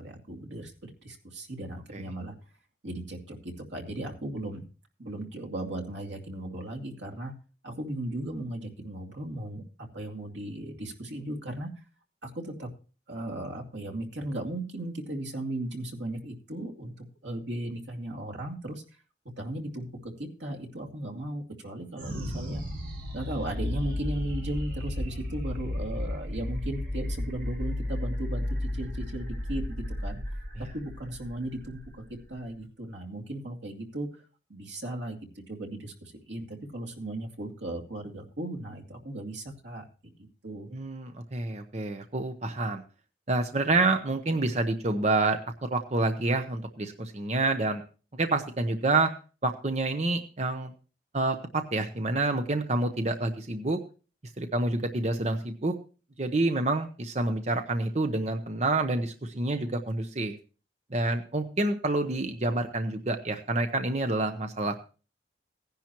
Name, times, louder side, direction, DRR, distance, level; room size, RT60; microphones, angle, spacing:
voice 1, 0.0-2.3 2.8-4.6 5.0-7.3 7.6-9.6 9.9-11.7 12.2-12.7 13.1-18.8 19.4-22.6 23.1-30.4 30.7-31.8 32.3-34.2 34.5-39.9 40.4-40.7, right 1 dB, 90° right, 3 dB, 2.5 m, -36 dB
sound 1, 22.0-32.6, left 1 dB, 55° right, 5.2 m, -33 dB
voice 2, 40.7-42.8 43.3-47.8 48.1-49.1 49.4-50.7 51.1-53.8 54.4-55.7 56.2-60.4 60.9-64.8, right 2 dB, 40° right, 7 dB, 0.8 m, -28 dB
16.5 x 10.5 x 3.0 m, 0.35 s
head